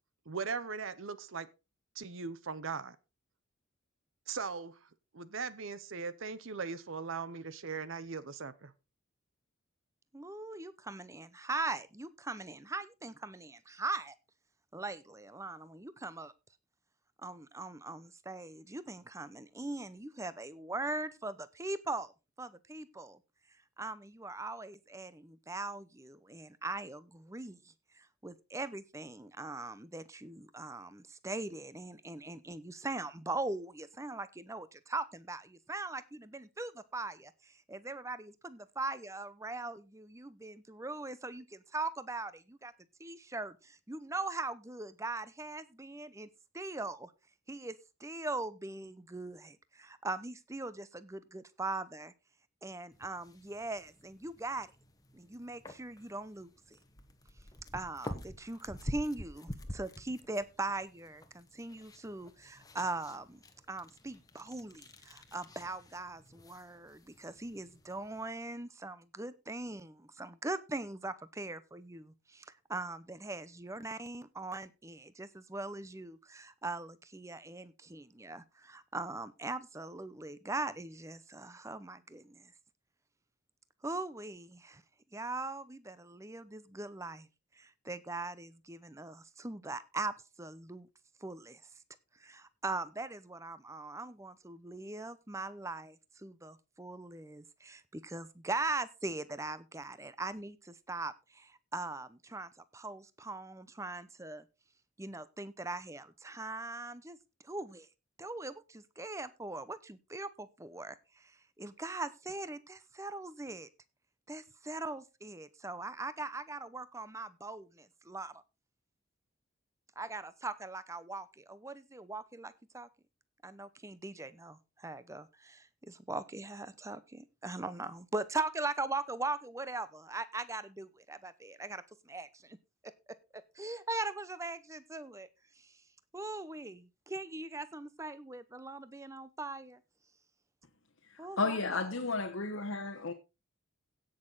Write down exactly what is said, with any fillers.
whatever that looks like to you from God. So with that being said, thank you, ladies, for allowing me to share, and I yield the scepter. Ooh, you coming in hot. You coming in hot. You been coming in hot lately, Alana. When you come up on, on, on stage, you've been coming in. You have a word for the people, for the people. Um, and you are always adding value, and I agree with everything um, that you um, stated, and, and, and, and you sound bold. You sound like you know what you're talking about. You sound like you've been through the fire. As everybody is putting the fire around you, you've been through it, so you can talk about it. You got the t-shirt. You know how good God has been, and still, he is still being good. Um, he's still just a good, good father. And um, yes, and you got it. And you make sure you don't lose it. Um, that you continue to keep that fire, continue to um, um, speak boldly about God's word, because he is doing some good things. Some good things are prepared for you um, that has your name on it, just as well as you, uh, Lakia and Kenya. Um, absolutely. God is just, uh, oh my goodness. Who we, y'all, we better live this good life that God is giving us to the absolute fullest. Um, that is what I'm on. I'm going to live my life to the fullest because God said that I've got it. I need to stop um, trying to postpone, trying to, you know, think that I have time. Just do it. Do it. What you scared for? What you fearful for? If God said it, that settles it. That settles it. So I, I got I gotta work on my boldness, Lana. I gotta talk it like I walk it. Or what is it? Walk it like you talk it. I know King D J know how it go. It's walk it how I talk it. I don't know. But talk it like I walk it, walk it, whatever. I, I gotta do it. How about that? I gotta put some action. I gotta put some action to it. Woo wee. Kenya, you got something to say with Alana being on fire? Ooh, oh yeah, I do want to agree with her.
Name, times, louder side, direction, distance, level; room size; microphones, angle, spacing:
voice 1, 0.3-1.5 2.0-3.0 4.3-4.8 5.1-8.7, right 5 dB, 70° right, 0.8 m, -39 dB
voice 2, 10.1-14.1 14.7-16.3 17.2-22.1 22.4-23.2 23.8-42.7 43.0-47.1 47.5-52.1 52.6-54.7 55.1-56.8 57.7-63.4 63.7-82.5 83.8-84.8 85.1-87.3 87.5-90.9 91.2-91.6 92.2-104.4 105.0-107.2 107.4-107.9 108.2-113.7 114.3-118.4 120.0-122.9 123.4-132.6 132.8-135.3 135.6-135.8 136.1-139.8 141.2-141.9, right 2 dB, 15° right, 0.7 m, -41 dB
sound 1, 52.9-68.2, left 1 dB, 15° left, 1.2 m, -49 dB
voice 3, 141.4-143.1, left 3 dB, 75° left, 1.2 m, -32 dB
16.5 x 6.5 x 3.9 m
head